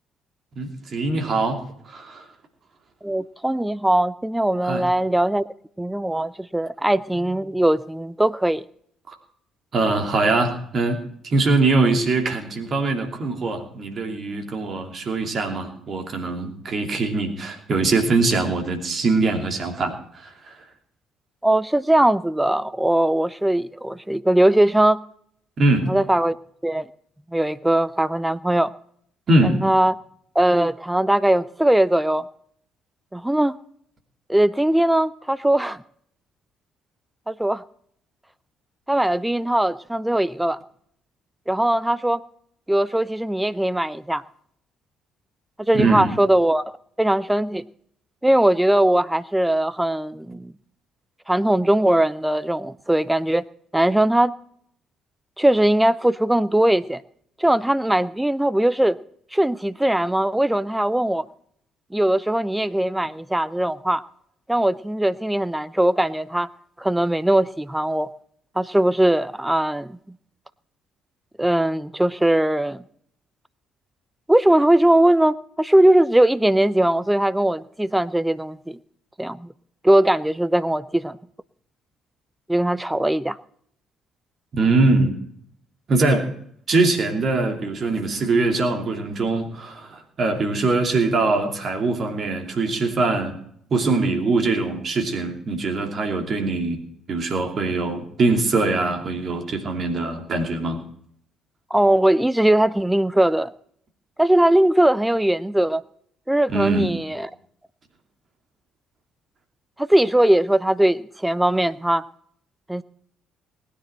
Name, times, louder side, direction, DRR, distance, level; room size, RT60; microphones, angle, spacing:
voice 1, 0.6-2.3 4.6-4.8 9.1-9.2 9.7-20.6 25.6-25.9 29.3-29.6 45.7-46.2 84.5-85.2 85.9-86.3 86.7-93.4 93.7-100.8 106.5-106.9, right 3 dB, 45° right, 4 dB, 2.8 m, -22 dB
voice 2, 3.0-5.4 5.8-8.6 21.4-25.0 25.9-26.4 26.6-26.9 27.3-28.7 29.4-29.9 30.3-32.2 33.1-33.6 34.3-35.8 37.3-37.6 38.9-40.6 41.5-42.2 42.7-44.2 45.6-46.6 47.0-47.6 48.2-50.5 51.3-53.4 53.7-54.3 55.4-57.0 57.4-59.0 59.3-61.2 61.9-64.0 64.5-66.5 66.8-68.1 68.6-69.9 71.4-72.8 74.3-78.8 79.2-79.5 79.8-81.2 82.5-83.4 101.7-103.5 104.2-105.8 106.3-107.3 109.8-112.0 112.7-112.8, right 1 dB, 5° right, 15 dB, 0.6 m, -20 dB
19.5 x 10.0 x 4.4 m, 0.66 s
figure-of-eight pair, 45°, 0 cm